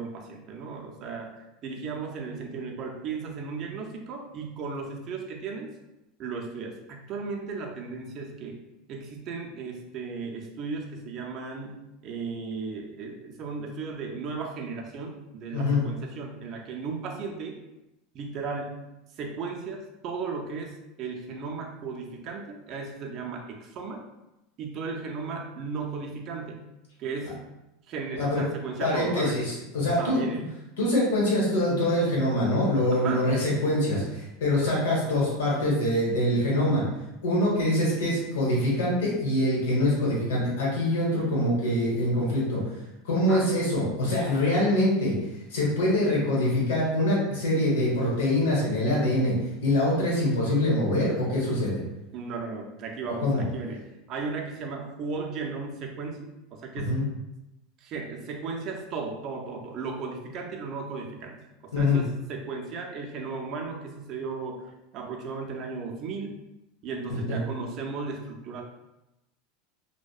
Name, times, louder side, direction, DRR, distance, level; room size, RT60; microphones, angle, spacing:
voice 1, 0.0-1.3 1.6-5.7 6.2-17.6 18.1-18.9 19.2-24.0 24.6-26.6 27.0-27.5 27.9-29.4 29.9-30.4 32.9-33.3 34.6-34.9 43.3-43.5 52.1-57.0 57.8-64.6 64.9-66.4 66.8-68.6, right 4 dB, 40° right, 0 dB, 0.5 m, -36 dB
voice 2, 28.8-30.2 30.8-36.8 37.2-42.6 43.0-45.1 45.5-49.3 49.6-51.8 53.2-53.4 56.7-57.0 61.7-62.0 67.1-67.4, left 1 dB, 90° left, -5 dB, 1.1 m, -24 dB
2.7 x 2.1 x 2.3 m, 0.95 s
supercardioid pair, 125°, 0 cm